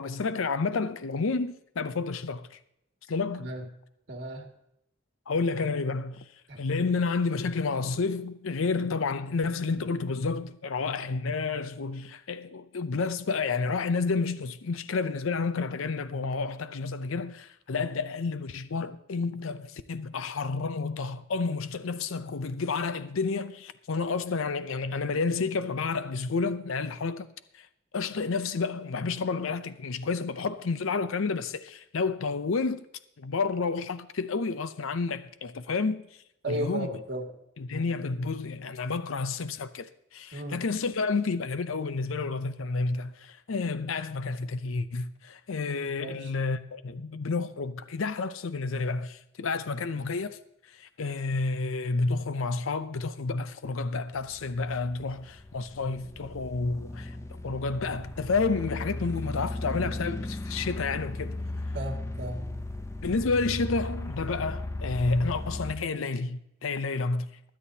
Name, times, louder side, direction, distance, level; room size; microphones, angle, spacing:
voice 1, 0.0-2.6 3.1-3.5 5.3-6.3 6.6-27.3 27.5-27.7 27.9-32.8 33.2-36.1 36.5-36.9 37.6-50.4 50.8-57.2 57.4-61.4 63.0-67.3, left 4 dB, 80° left, 0.6 m, -30 dB
voice 2, 4.1-4.5 6.5-6.6 36.4-37.3 40.3-40.6 46.0-46.3 61.7-62.4, right 1 dB, 55° right, 2.0 m, -34 dB
sound 1, 54.2-65.7, left 2 dB, 15° left, 0.5 m, -36 dB
22.5 x 8.7 x 2.8 m
head